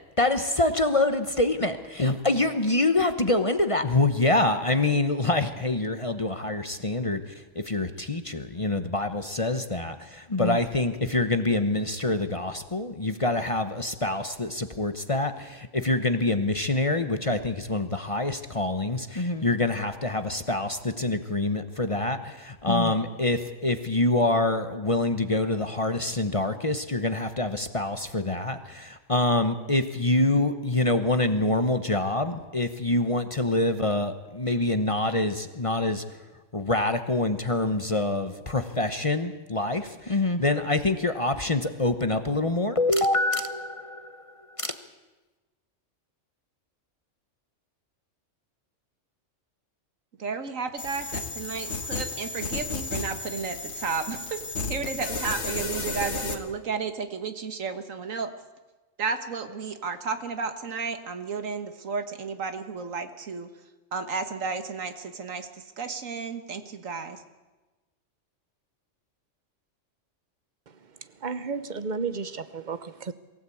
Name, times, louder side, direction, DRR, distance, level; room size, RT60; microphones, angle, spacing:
voice 1, 0.2-36.0 36.5-44.7, left 2 dB, 30° left, 9 dB, 1.0 m, -26 dB
voice 2, 50.2-54.4 54.7-58.3 59.0-63.5 63.9-67.2, right 5 dB, 85° right, 9 dB, 1.8 m, -33 dB
sound 1, 50.8-56.3, left 3 dB, 60° left, 1.8 m, -33 dB
voice 3, 71.2-73.1, right 5 dB, 40° right, 12 dB, 1.1 m, -32 dB
22.5 x 16.0 x 8.5 m, 1.2 s
omnidirectional pair, 1.3 m